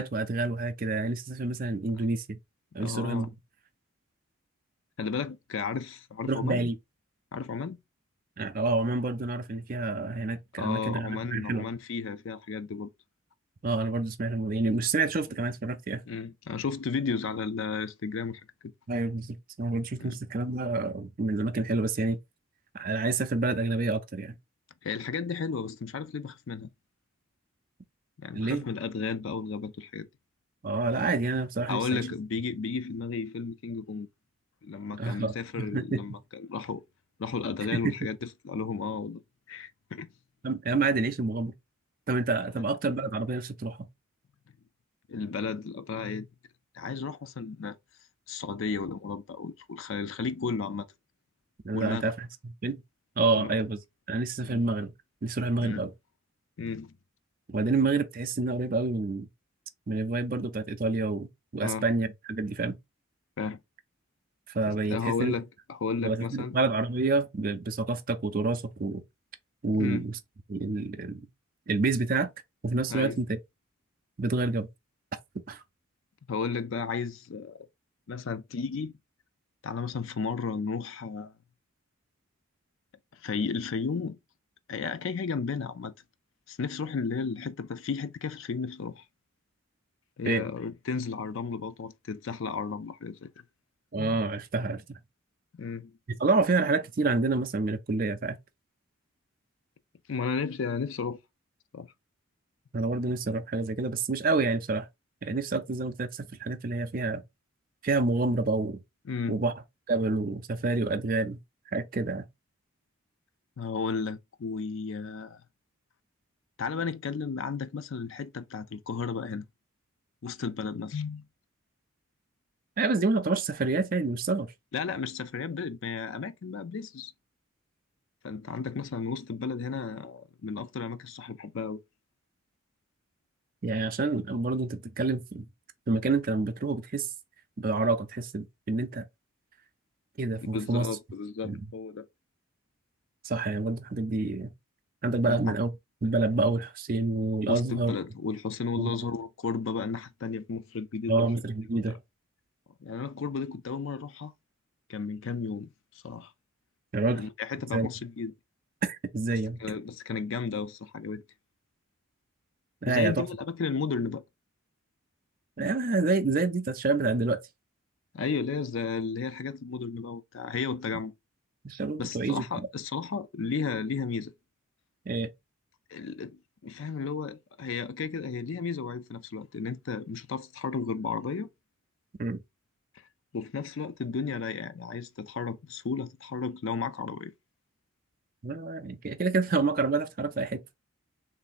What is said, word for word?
وادغال وحاجات كده يعني. لسه سافر مثلا اندونيسيا، أو لسه اروح اه خلي بالك، عارف عارف اروح عمان. بالي. عارف عمان. اه عمان برضه نعرف ان فيها هناك اماكن اه عمان حلوه. عمان فيها فيها الحاجات دي برضه. اه انا برضه سمعت الموضوع يعني، مش سمعت، شفت كمان، اتفرجت يعني. مم. انا شفت فيديوز على الانستجرام وحاجات كده. ايوه بالظبط، انا برضه شفت نفس الكلام ده من الاماكن الحلوه، بس يعني انا عايز اسافر بلد اجنبيه اكتر يعني. هي الحاجات دي حلوة بس مش عارف ليه بخاف منها. يعني بخاف ليه؟ من الأدغال بقى والغابات والحاجات دي. اه لا عادي، انا بصراحه نفسي هقول لك، اعيش. بيجي بيجي في دماغي فيلم كينج كونج. لما كان اه مسافر، لما كان راحوا راحوا الأدغال والحاجات دي، فطلع لهم اه والله. يا عم عادي نعيش المغامره. طب انت، طب اكتر بلد عربيه نفسك تروحها؟ البلد اللي بقى إيه، عايز أروح مثلا السعودية والإمارات بقى، والخليج كله عامة. لا انت عارف والمغرب. أنا لسه فين؟ اه ايوه بالظبط، انا لسه سافر المغرب، لسه اروح المغرب مم. قوي. مم. وبعدين المغرب تحس انها قريبه قوي من من الفايب برضه بتاعت ايطاليا و... اه واسبانيا الحاجات دي فاهم. فاهم. فبتحس هقول ان لك هقول لو لك سافرت مثلا. بلد عربيه ب... بثقافتك وتراثك و... و... مم. ال... ال... البيز بتاعك، وفي نفس الوقت أيوة. انت بتغير جو. هقول لك بقى، عايز مثلا تيجي، تعالى مثلا في مرة نروح في الفيوم. هي كده كده جنبنا عامة. بس نفسي أروح اللي هي الحتة بتاعت، في حتة كده في الفيوم نفسي أروح. هي فين؟ تنزل على الرمل بقى وتقعد تتزحلق على الرمل، حاجة زي كده. اه عرفتها عرفتها. مم. بيطلعوا فيها رحلات كتير عندنا مثلا من الكليه ساعات. ما أنا نفسي أنا نفسي أروح صراحة. انا برضه نفسي اروح حاجه زي كده بس مش قوي يعني بصراحه. يعني نفسي اكتر زي ما قلت لك اسافر الحاجات اللي هي فيها فيها مغامره بقى و... مم. وبحر جبل وسفاري وادغال حاجات كده. هقول لك وي... تعالى بقى نتكلم، عندك مثلا الحتة بتاعت القاهرة بقى هنا، وسط البلد مثلا. لا بس دي ما تعتبرش سفريات يعني، مش سفر. لا لا، مش سفريات، ب... بأماكن بقى، بليسز. فأنت عندك مثلا وسط البلد هنا، من أكتر الأماكن الصح اللي بحبها أوي. يعني عشان برضه انت بتتكلم في في مكان انت لما بتروح بتحس بعراقه، بتحس بان انت كده في في مصر. بالظبط بالظبط هو ده. صح يعني برضه الحاجات دي. عندك بقى من اول البلد بقى والحسين وسط والازهر. البلد والحسين والأزهر والكوربة بقى الناحية التانية في مصر الجديدة اه مصر والحتة دي الجديده. كلها. يعني أنا الكوربة دي كنت أول مرة أروحها، كان من كام يوم بصراحة. يا راجل. يعني هي حتة بتاعت ازاي؟ مصر الجديدة. ازاي بس يعني؟ كانت بس كانت جامدة أوي الصراحة، عجبتني. لا يا زايد دي من تحفه. الأماكن المودرن بقى. لا، زي زي دي بتاعت الشباب بتاعت دلوقتي. أيوة، اللي هي زي- اللي هي الحاجات المودرن بقى وبتاع، هي والتجمع. الشباب بس بتوع ايجيبت الصراحة بقى. الصراحة ليها ليها ميزة. ايه؟ ال- فاهم اللي هو، هي كده كده هي ليها ميزة وعيب في نفس الوقت، إن أنت مش هتعرف تتحرك غير بعربية. مم. وفي نفس الوقت الدنيا رايقة، يعني عايز تتحرك بسهولة تتحرك لو معاك عربية. لا، كده كده كده لو معاك عربية تعرف تتحرك في أي حتة.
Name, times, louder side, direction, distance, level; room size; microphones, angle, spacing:
voice 1, 0.0-2.4 2.7-3.3 6.3-6.8 8.4-11.7 13.6-16.0 18.9-22.2 22.7-24.4 28.3-28.7 30.6-32.0 35.0-36.0 37.7-38.1 40.4-41.5 42.1-43.9 51.6-52.8 53.2-53.8 54.1-54.9 55.2-55.9 57.5-59.3 59.9-62.8 64.5-65.4 66.0-69.0 69.6-70.2 70.5-71.3 71.7-72.3 72.6-73.4 74.2-74.7 75.5-75.6 90.2-90.5 93.9-95.0 96.2-98.4 102.7-104.9 105.2-107.2 107.8-108.8 109.3-109.5 109.9-111.4 111.7-112.3 122.8-124.5 133.6-135.5 135.9-137.1 137.6-139.1 140.2-140.9 141.4-141.6 143.2-144.5 145.0-145.7 146.0-147.9 148.8-149.0 151.1-152.0 156.9-157.2 157.7-157.9 158.8-159.6 162.8-163.2 165.6-167.4 171.6-172.5 175.1-175.3 182.2-182.4 188.4-190.6, right 3 dB, 40° right, 0.5 m, -28 dB
voice 2, 2.8-3.3 5.0-6.7 7.3-7.8 10.6-12.9 16.1-18.4 20.0-20.1 24.8-26.7 28.2-30.1 31.7-34.1 34.6-36.8 37.2-39.2 39.5-40.1 42.5-42.6 45.1-46.3 46.7-47.8 48.3-50.9 51.7-52.1 53.3-53.6 54.4-54.6 55.6-55.8 56.6-56.9 61.6-61.9 63.4-63.6 64.7-66.6 69.7-70.0 72.9-73.2 76.3-77.7 78.1-78.9 79.6-81.3 83.1-84.2 84.7-85.9 86.5-89.0 90.2-93.3 94.0-94.2 95.5-95.9 100.1-101.2 101.7-101.9 109.1-109.4 113.6-115.4 116.6-119.5 120.2-121.2 124.7-127.1 128.2-131.8 140.5-142.1 145.2-145.5 147.5-151.3 151.9-152.0 152.8-154.3 154.9-155.7 156.0-156.3 157.1-158.3 159.3-161.2 162.9-164.2 168.1-171.1 172.0-174.3 175.9-181.5 183.3-187.3, left 5 dB, 65° left, 0.4 m, -33 dB
3.4 x 2.7 x 3.9 m
head